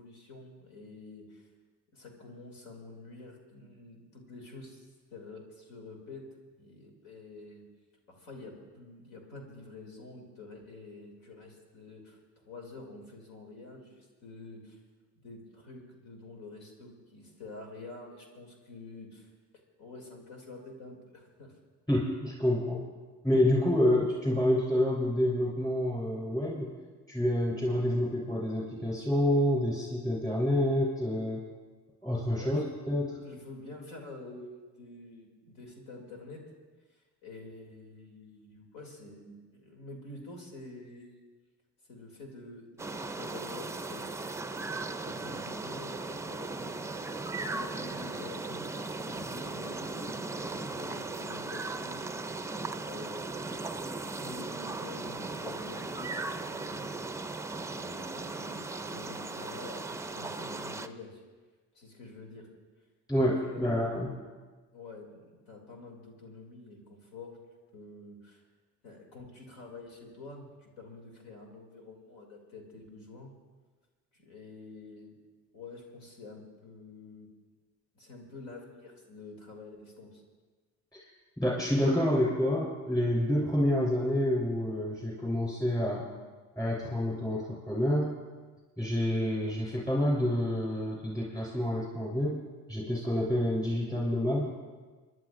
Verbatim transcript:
pollution et ça commence à m'ennuyer. Toutes les choses se se répètent et, et parfois il y a, il y a pas de livraison et tu restes euh, trois heures en faisant rien, juste euh, des trucs de- dans le resto qui servent à rien. Je pense que ouais, ça me casse la tête un peu. Mmh, je comprends. Mais du coup, heu, tu tu me parlais tout à l'heure de développement, heu, web. Tu, heu, tu aimerais développer quoi? Des applications, des sites internet, heu, autre Ouais, chose je, peut-être? je veux bien faire euh, des, des sites internet et ouais, c'est, mais plutôt c'est, c'est le fait de développer la web, ça m'intéresse beaucoup parce que ça facilite la vie euh, parce que tu peux créer des, des sites et faire du voyage. C'est ce que je veux dire. Ouais, Donc, bah, euh, ouais, t'as pas mal d'autonomie et confort. Tu peux, euh, quand tu travailles chez toi, tu permets de créer un environnement adapté à tes besoins. Tu- Et ouais, je pense que c'est un peu, c'est un peu l'avenir, c'est de travailler à distance. bah, je suis d'accord avec toi. Les deux premières années où, heu, j'ai commencé à à être en auto-entrepreneur, j'ai j'ai fait pas mal de de déplacements à l'étranger. J'étais ce qu'on appelle un digital nomade.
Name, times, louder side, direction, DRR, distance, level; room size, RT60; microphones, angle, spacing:
voice 1, 0.0-1.5 1.9-6.3 6.6-7.6 8.1-14.8 15.1-19.3 19.8-21.6 32.3-32.7 33.2-36.4 36.9-41.2 41.9-44.2 45.0-52.0 52.8-56.9 57.7-61.2 61.7-62.5 63.3-64.2 64.7-67.4 67.7-68.4 68.8-73.3 74.1-75.2 75.5-77.3 77.9-80.2, left 3 dB, 80° left, 1 dB, 2.9 m, -48 dB
voice 2, 21.9-22.8 23.2-26.7 27.1-31.4 32.0-32.6 32.9-33.2 63.1-64.1 80.9-81.1 81.4-86.0 86.6-88.2 88.8-92.4 92.7-94.5, left 1 dB, 10° left, -5 dB, 3.6 m, -28 dB
sound 1, 42.8-60.9, right 3 dB, 10° right, 0.5 m, -37 dB
29.5 x 11.0 x 2.6 m, 1.3 s
supercardioid pair, 85°, 35 cm